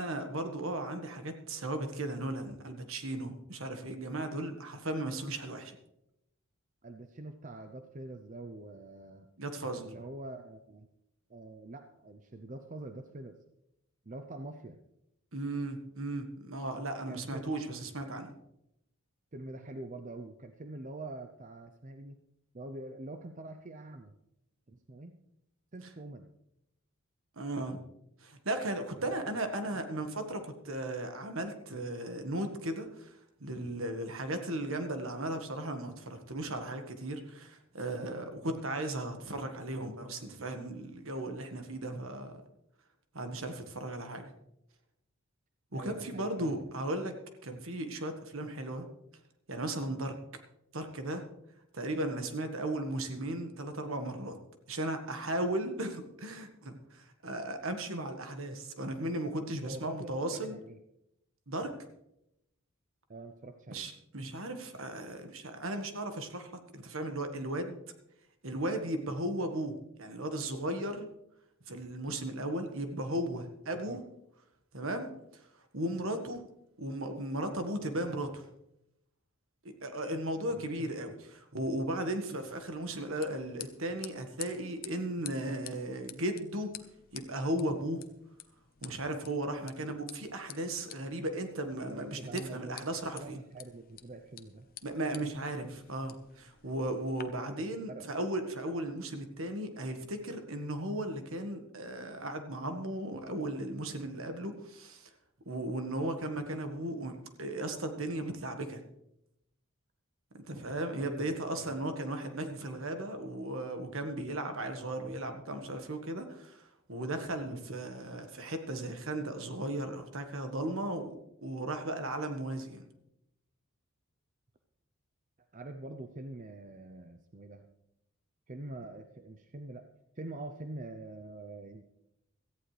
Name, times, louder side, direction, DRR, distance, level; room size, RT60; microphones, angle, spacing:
voice 1, 0.0-5.7 9.4-9.9 15.3-18.3 27.3-27.8 28.2-42.4 43.1-44.3 45.7-47.1 47.4-48.9 49.5-50.2 50.7-51.2 51.7-54.4 54.7-60.6 61.5-61.7 63.7-67.8 68.4-71.1 71.7-74.0 74.7-75.4 75.7-76.4 76.8-78.5 79.6-86.7 87.1-88.0 88.8-93.4 94.8-105.1 105.4-108.8 110.3-122.8, right 1 dB, 65° right, 7 dB, 1.5 m, -36 dB
voice 2, 6.8-9.3 9.7-10.9 11.3-13.4 14.0-14.8 17.1-17.7 19.3-22.2 22.5-24.1 24.7-25.2 25.7-26.3 28.9-29.4 29.7-29.8 38.4-38.6 45.7-46.7 59.6-60.8 63.1-63.9 73.9-74.0 80.5-80.7 81.1-81.2 91.9-92.8 93.0-94.7 97.4-98.1 111.0-111.9 125.5-127.6 128.5-129.9 130.2-131.8, right 2 dB, 35° right, 7 dB, 0.6 m, -45 dB
sound 1, 82.4-97.2, left 11 dB, 45° left, 0.9 m, -51 dB
17.0 x 14.0 x 3.3 m, 0.82 s
head